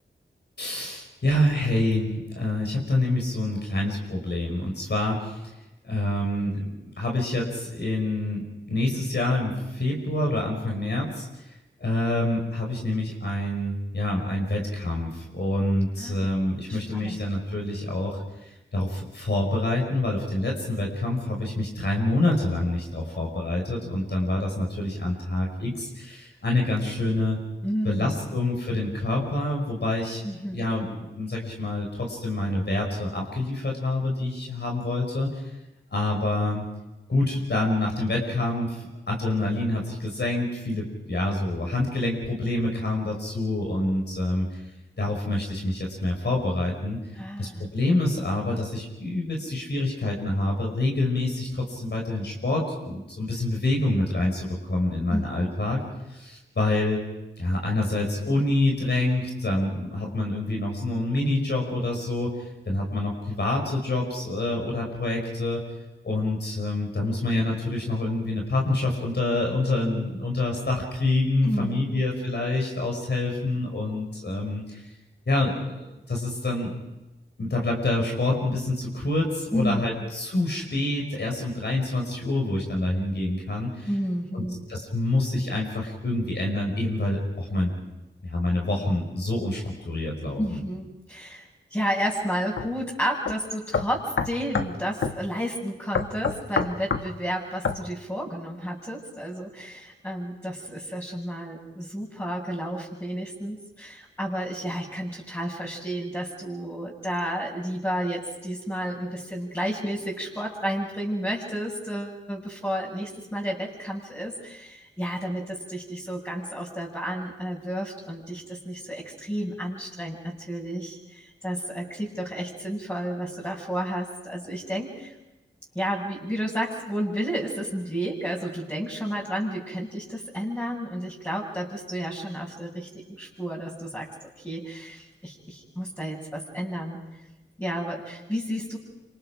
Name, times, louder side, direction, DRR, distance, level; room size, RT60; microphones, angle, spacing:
voice 1, 0.6-5.4 5.8-11.3 11.8-18.2 18.7-27.4 27.8-30.2 30.5-35.4 35.9-36.6 37.1-44.6 45.0-47.0 47.4-55.8 56.1-57.0 57.4-62.3 62.7-65.6 66.0-74.8 75.3-76.7 77.4-83.9 84.3-84.4 84.7-87.7 88.2-90.6, left 2 dB, 60° left, 0 dB, 5.6 m, -27 dB
voice 2, 16.7-17.2 27.6-28.3 30.2-30.6 47.2-47.7 55.1-55.5 71.4-72.0 79.5-79.8 83.9-84.6 90.4-125.2 125.7-134.1 134.4-137.2 137.6-138.8, equal, 10° left, -6 dB, 6.5 m, -31 dB
sound 1, 92.6-92.7 93.3-93.4 93.7-94.7 95.0-95.2 95.9-97.1 97.6-97.8, left 5 dB, 80° left, 1.2 m, -26 dB
27.5 x 26.5 x 5.1 m, 0.98 s
cardioid pair, 55°, 20 cm